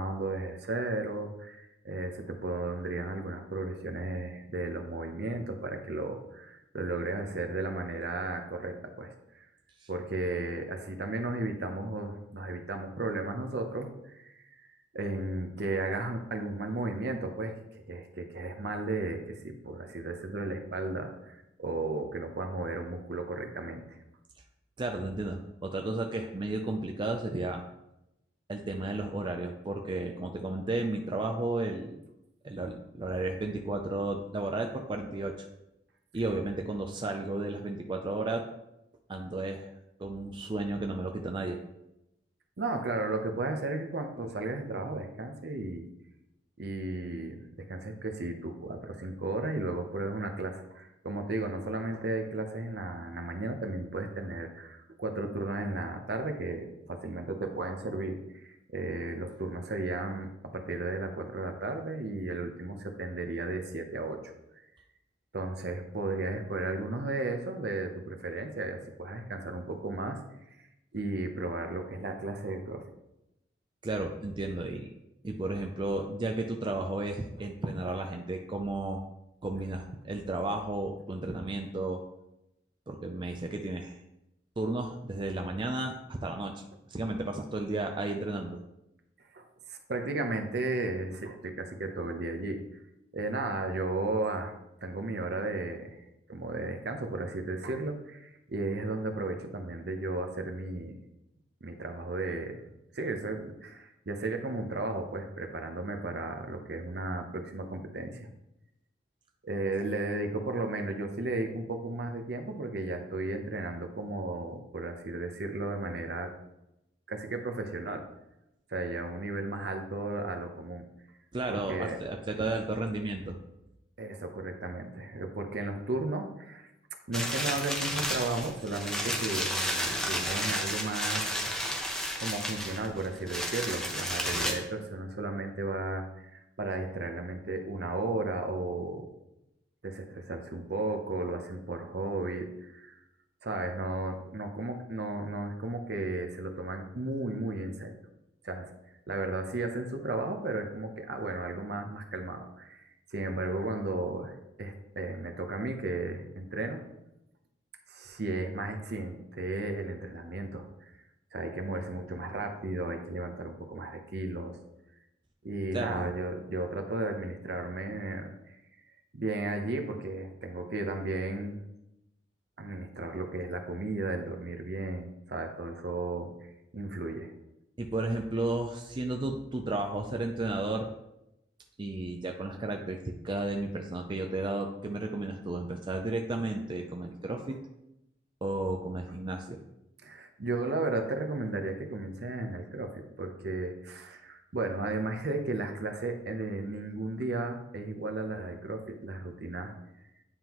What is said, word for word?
trabajando desde cero, eh, se te pondrían algunas progresiones de los movimientos para que lo, lo logres hacer de la manera correcta, pues. Porque así también nos evitamos, nos evitamos problemas nosotros en que hagas algún mal movimiento, pues, que, que, que quedes mal de, que si por así decirlo, de la espalda o que no puedas mover un músculo correctamente. Claro, te entiendo. Otra cosa que es medio complicada sería el tema de los horarios, porque como te comenté, en mi trabajo el, el, el horario es veinticuatro laborales por cuarenta y ocho. Y obviamente cuando salgo de las veinticuatro horas, ando es con un sueño que no me lo quita nadie. No, claro, lo que puedes hacer es que cuando salgas del trabajo descanses y, y descanses que si tus cuatro o cinco horas y luego pruebes una clase. Como te digo, no solamente hay clases en la, en la mañana, también puedes tener cuatro turnos en la tarde que fácilmente te pueden servir. Eh, los turnos serían a partir de las cuatro de la tarde y el último se atendería de siete a ocho. Entonces podrías escoger algunos de esos de tu preferencia y así puedes descansar un poco más y probar lo que es la clase de CrossFit. Claro, entiendo. Y, y por ejemplo, ya que tu trabajo es entrenar a la gente, ¿cómo combinas el trabajo, tu entrenamiento? Porque me dice que tienes turnos desde la mañana hasta la noche. Básicamente pasas todo el día ahí entrenando. Prácticamente, sí, estoy casi que todo el día allí. Eh, nada, yo ah, tengo mi hora de, como de descanso, por así decirlo, y es donde aprovecho también de yo hacer mi, mi trabajo de... Sí, eso ya sería como un trabajo, pues, preparándome para lo que es una próxima competencia. Eh, le dedico por lo menos, yo sí le dedico un poco más de tiempo porque ya estoy entrenando como, por así decirlo, de manera casi que profesional, o sea, ya a un nivel más alto a lo común. Claro, porque, atleta de alto rendimiento. Eso, correctamente, porque en los turnos no es que no haga el mismo trabajo, solamente que es algo más como funcional, por así decirlo. La mayoría de personas solamente va para distraer la mente una hora o desestresarse un poco, lo hacen por hobby, ¿sabes? No, no, como, no, no es como que se lo toman muy, muy en serio. O sea, la verdad sí hacen su trabajo, pero es como que, ah, bueno, algo más, más calmado. Sin embargo, cuando este, me toca a mí que entreno, sí es más exigente el entrenamiento. O sea, hay que moverse mucho más rápido, hay que levantar un poco más de kilos. Y claro, nada, yo, yo trato de administrarme bien allí porque tengo que también administrar lo que es la comida, el dormir bien, ¿sabes? Todo eso influye. Y por ejemplo, siendo tu, tu trabajo ser entrenador y ya con las características de mi persona que yo te he dado, ¿qué me recomiendas tú? ¿Empezar directamente con el CrossFit o con el gimnasio? Yo la verdad te recomendaría que comiences en el CrossFit porque, bueno, además de que las clases en ningún día es igual a las del CrossFit, las rutinas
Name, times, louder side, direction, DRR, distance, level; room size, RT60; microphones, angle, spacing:
voice 1, 0.0-9.1 9.9-14.7 14.9-17.6 17.9-23.8 42.6-45.8 46.6-64.3 65.3-70.2 70.9-72.8 89.3-92.6 93.1-94.5 94.8-96.0 96.3-101.0 101.6-102.6 102.9-108.3 109.4-116.3 117.1-118.1 118.7-120.8 121.5-122.0 124.0-126.7 127.1-131.7 132.2-136.0 136.3-139.1 139.8-143.0 143.4-148.0 148.4-148.7 149.1-152.8 153.1-156.8 157.9-160.7 161.3-164.6 165.4-168.6 169.1-171.6 172.6-176.3 176.7-177.3 190.0-199.7, right 2 dB, 60° right, 5 dB, 0.7 m, -34 dB
voice 2, 24.8-27.6 28.5-32.0 32.4-35.3 36.1-38.4 39.1-39.7 40.0-41.6 73.8-74.9 75.2-79.0 79.4-82.0 82.9-84.0 84.6-86.6 86.9-88.6 121.3-123.4 165.7-166.1 177.8-180.9 181.8-187.6 188.4-189.6, right 2 dB, 25° right, 3 dB, 0.4 m, -33 dB
sound 1, 127.1-134.5, equal, 5° left, 0.8 m, -32 dB
9.7 x 3.7 x 3.0 m, 0.87 s
head